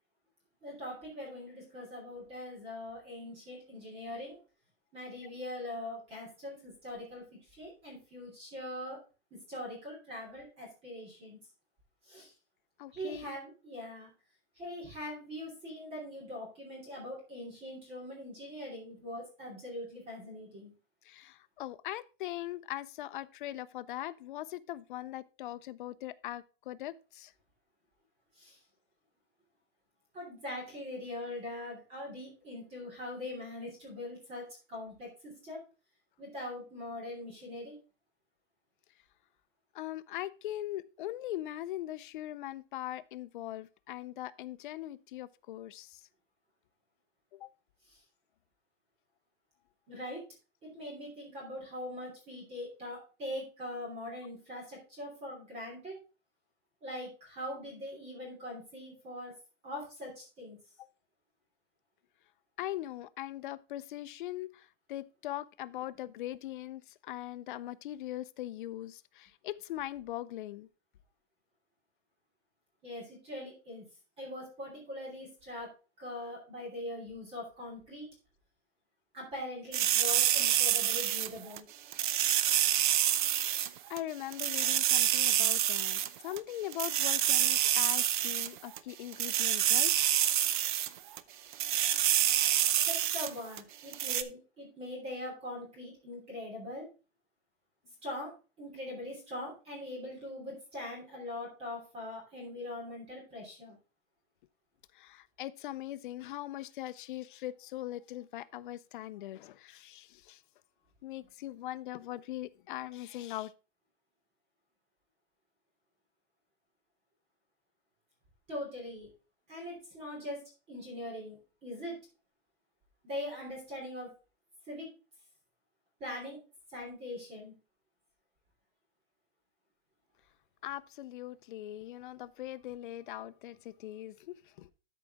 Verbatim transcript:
The topic we're going to discuss about is uh, ancient engineering, medieval uh, castles, historical fiction, and future historical travel aspirations. Hey, Okay. have yeah. Hey, have you seen the new documentary about ancient Roman engineering? It was absolutely fascinating. Oh, I think I saw a trailer for that. Was it the one that talked about their aqueducts? Exactly, they really dug out deep into how they managed to build such complex system without modern machinery. Um, I can only imagine the sheer manpower involved and the ingenuity, of course. Right? It made me think about how much we take, ta- take uh, modern infrastructure for granted. Like, how did they even conceive for, of such things? I know, and the precision they talk about the gradients and the materials they used. It's mind boggling. Yes, it really is. I was particularly struck uh, by their use of concrete. Apparently, it was incredibly durable. I remember reading something about that. Something about volcanic ash being a key ingredient, right? That's the one. It made, it made their concrete incredible, strong, incredibly strong, and able to withstand a lot of uh, environmental pressure. It's amazing how much they achieved with so little by our standards. Makes you wonder what we are missing out. Totally. And it's not just engineering, is it? Their understanding of civics, planning, sanitation. Absolutely, you know, the way they laid out their cities.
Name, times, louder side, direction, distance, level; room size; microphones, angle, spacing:
voice 1, 0.6-4.4 4.9-7.2 7.5-9.0 9.3-11.4 12.1-12.3 12.9-14.1 14.6-20.7 28.4-28.6 30.1-35.6 36.2-37.7 49.9-50.2 50.6-56.0 56.8-59.3 59.6-60.6 72.8-73.8 74.2-75.7 76.0-78.1 79.1-81.7 91.9-92.1 92.8-96.9 98.0-98.3 98.6-103.8 118.5-119.1 119.5-120.4 120.7-122.0 123.0-124.1 124.7-124.9 126.0-126.4 126.7-127.5, left 1 dB, 20° right, 3.1 m, -42 dB
voice 2, 12.8-13.4 21.0-27.3 39.7-46.1 47.3-47.5 60.8-60.9 62.6-70.7 83.9-89.9 104.9-110.4 111.0-113.5 130.6-134.7, left 14 dB, 55° left, 0.5 m, -41 dB
sound 1, 79.7-81.6 81.9-83.7 84.0-84.1 84.3-86.1 86.4-86.5 86.7-88.8 89.1-90.9 91.2-91.3 91.5-93.3 93.6-93.7 93.9-94.2, right 11 dB, 55° right, 0.6 m, -27 dB
13.0 x 4.7 x 3.5 m
supercardioid pair, 175°, 30 cm